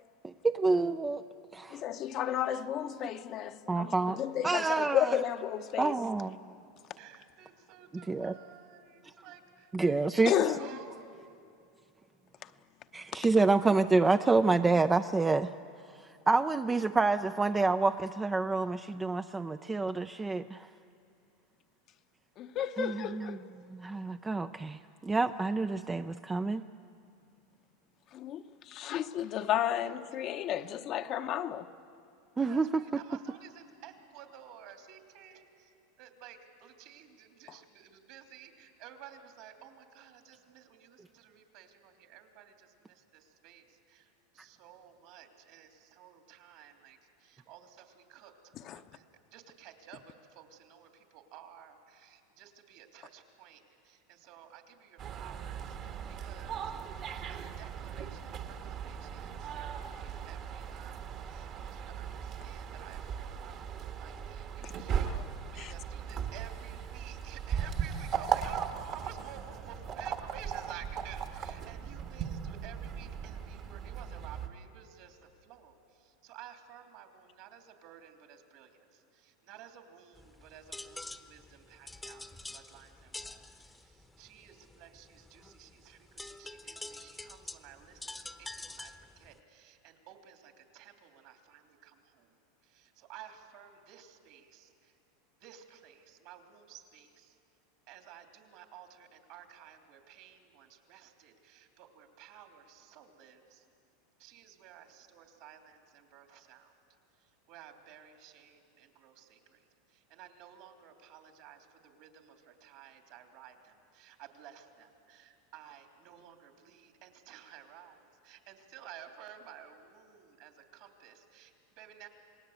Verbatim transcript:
He said she's talking all this womb spaceness. Uh-huh. Good thing I in that womb space. Oh. Yeah. Yeah. She, she said, I'm coming through. I told my dad, I said, I wouldn't be surprised if one day I walk into her room and she doing some Matilda shit. I'm like, oh, okay. Yep, I knew this day was coming. She's the divine creator, just like her mama. Everybody was like, oh my God, I just missed, when you listen to the replays, you're going to hear everybody just missed this space so much, and it's so time, like all the stuff we cooked, just to catch up with folks and know where people are, just to be a touch point. And so I give you your flowers because the declaration of burden, but as brilliance. Not as a wound, but as a wound of wisdom passed down through bloodlines and bones. She is flesh, she is juicy, she is frequency, she is me. She comes when I listen, she aches when I forget, and opens like a temple when I finally come home. So I affirm this space, this place, my womb space, as I do my altar and archive where pain once rested, but where power so lives. She is where I store silence and birth sound, where I bury shame and grow sacred. And I no longer apologize for the rhythm of her tides. I ride them. I bless them. I no longer bleed, and still I rise. And still I affirm my wound as a compass. Baby, now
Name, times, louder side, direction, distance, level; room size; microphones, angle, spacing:
voice 1, 0.2-1.2 1.5-1.8 3.7-4.2 4.4-5.2 5.8-6.4 7.9-8.3 9.7-10.3 12.9-15.5 16.3-20.7 22.8-23.4 23.7-26.6 32.4-33.0, right 3 dB, 15° right, 0.5 m, -28 dB
voice 2, 1.7-5.9 10.3-10.7 12.4-12.5 22.4-23.4 28.1-31.7 48.6-48.8 64.6-64.7 65.1-65.3 65.6-65.7, left 10 dB, 45° left, 0.9 m, -32 dB
voice 3, 7.0-9.7 10.5-11.1 29.8-30.5 32.4-49.0 49.3-56.6 57.3-83.4 83.7-92.3 92.6-94.9 95.4-97.4 97.9-103.6 104.2-106.7 107.5-109.6 109.9-122.1, right 9 dB, 60° right, 3.2 m, -53 dB
sound 1, 55.0-74.5, right 7 dB, 45° right, 1.5 m, -38 dB
sound 2, 80.2-89.4, left 2 dB, 5° left, 1.0 m, -47 dB
28.0 x 19.0 x 8.1 m
supercardioid pair, 115°, 0 cm